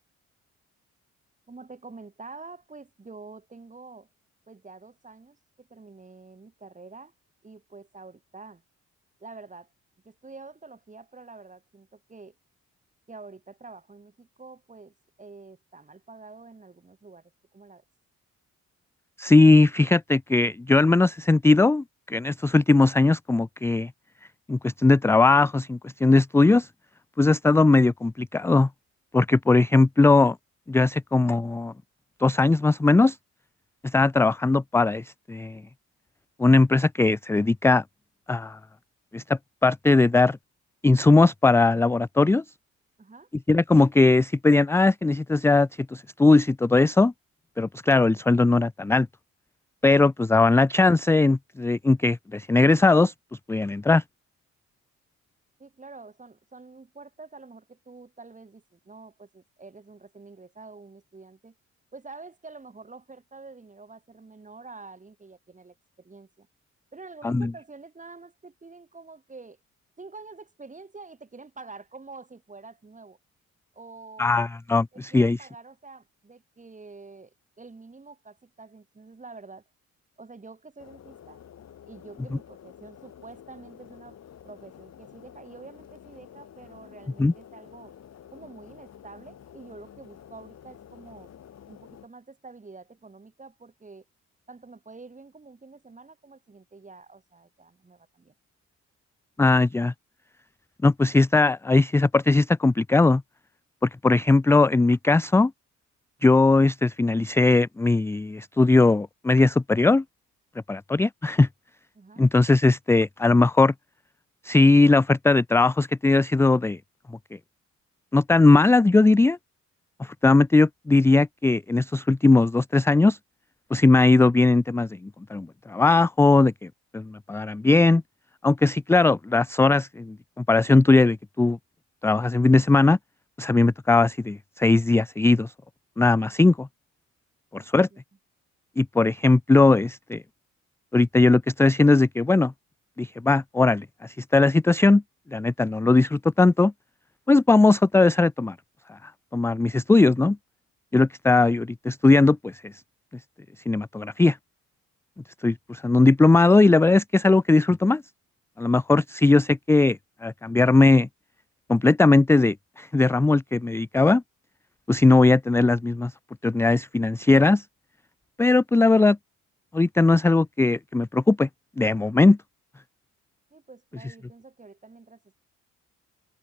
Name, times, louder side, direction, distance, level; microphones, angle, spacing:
voice 1, 1.5-4.1 4.5-7.1 7.4-8.6 9.2-9.7 10.0-12.4 13.1-17.8 43.0-43.3 55.6-61.5 61.9-66.5 66.9-69.6 70.0-73.2 73.7-74.5 74.9-79.6 80.2-81.4 81.9-84.2 84.4-87.9 88.3-91.3 91.7-94.0 94.5-98.3 111.9-112.3 137.6-138.0 173.5-175.3, right 3 dB, 25° right, 7.2 m, -47 dB
voice 2, 19.2-23.9 24.5-26.7 27.2-28.7 29.1-30.4 30.7-31.7 32.2-33.2 33.8-35.6 36.4-37.8 38.3-38.6 39.1-40.4 40.8-42.4 43.5-47.1 47.6-49.1 49.8-53.1 53.5-54.0 67.2-67.5 74.2-75.4 87.2-87.3 99.4-99.9 100.8-103.2 103.8-105.5 106.2-110.0 110.7-111.5 112.2-113.7 114.4-116.8 118.1-119.4 120.0-123.2 123.7-126.5 126.9-128.0 128.4-131.6 132.0-133.0 133.4-135.5 136.0-136.7 137.5-137.9 138.8-140.2 140.9-142.5 143.0-145.0 145.3-146.7 147.3-148.6 148.9-150.4 150.9-152.7 153.7-154.4 155.4-158.0 158.6-161.1 161.7-164.2 164.9-166.1 166.4-167.6 168.4-169.2 169.7-171.5 171.8-172.4, left 3 dB, 10° left, 0.4 m, -19 dB
sound 1, 80.8-92.1, left 9 dB, 60° left, 2.8 m, -49 dB
cardioid pair, 90°, 30 cm